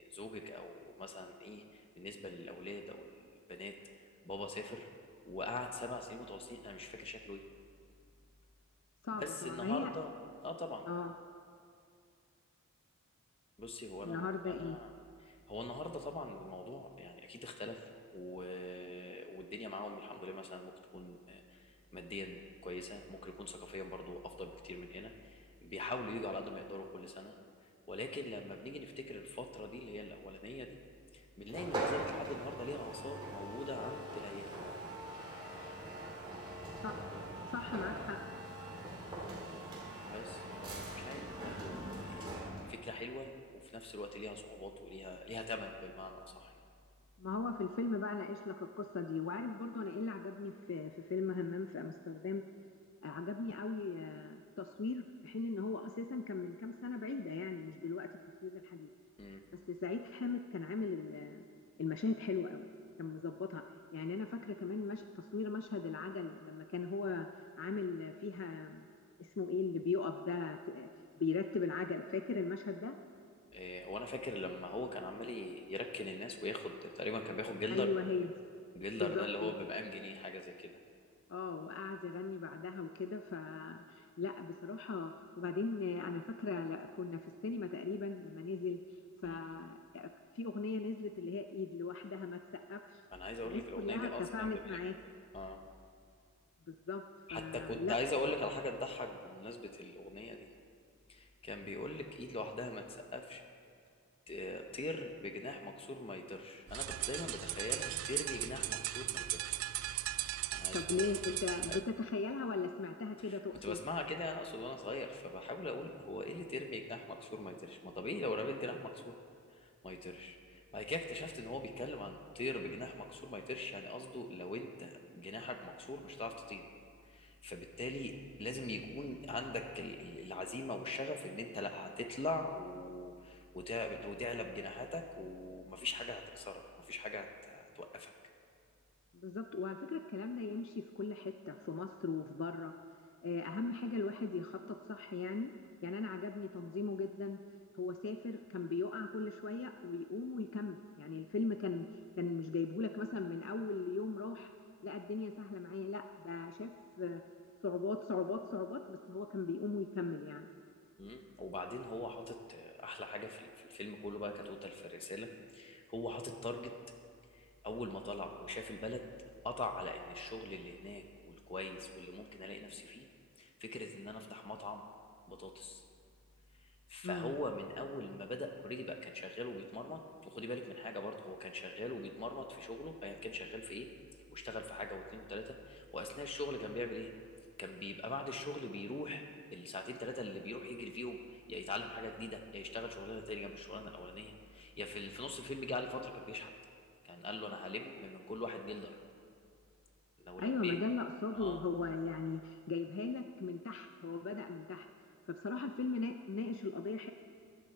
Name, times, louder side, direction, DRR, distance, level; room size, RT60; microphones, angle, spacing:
voice 1, 0.0-3.2 3.5-3.8 4.2-4.9 5.2-7.4 9.2-10.1 10.4-10.9 13.6-14.9 15.2-27.3 27.9-30.8 31.1-34.5 37.1-37.4 40.1-42.3 42.6-46.5 59.2-59.4 73.5-77.9 78.7-80.7 89.2-89.4 93.1-94.8 95.3-95.6 97.3-100.5 101.1-103.4 104.3-109.5 110.5-111.1 111.7-111.8 113.2-119.1 119.6-126.7 127.1-138.1 161.0-166.7 167.3-169.1 169.4-173.1 173.4-174.8 175.3-175.8 176.9-183.9 184.3-187.1 187.6-196.5 197.0-199.0 200.2-200.8 201.3-201.6, left 2 dB, 25° left, 5 dB, 0.8 m, -42 dB
voice 2, 9.0-9.9 10.9-11.1 14.0-14.8 36.8-37.1 37.5-38.2 47.2-52.4 53.0-58.1 58.4-58.9 59.7-61.4 61.8-62.6 63.0-63.7 63.9-67.3 67.6-68.9 69.2-70.9 71.2-73.0 77.7-78.3 79.0-79.7 81.3-88.8 89.2-90.1 90.3-93.0 93.4-94.9 96.7-97.0 97.3-98.0 110.7-113.8 139.1-142.7 143.2-145.5 145.8-147.4 147.7-151.8 152.2-154.5 154.8-156.7 157.0-157.2 157.6-160.5 177.0-177.3 200.4-204.9 205.3-207.1, left 4 dB, 55° left, 7 dB, 0.4 m, -39 dB
sound 1, 31.5-42.8, right 1 dB, 20° right, 2.3 m, -43 dB
sound 2, 106.7-111.9, right 14 dB, 70° right, 0.3 m, -38 dB
15.5 x 11.5 x 4.4 m, 2.3 s
head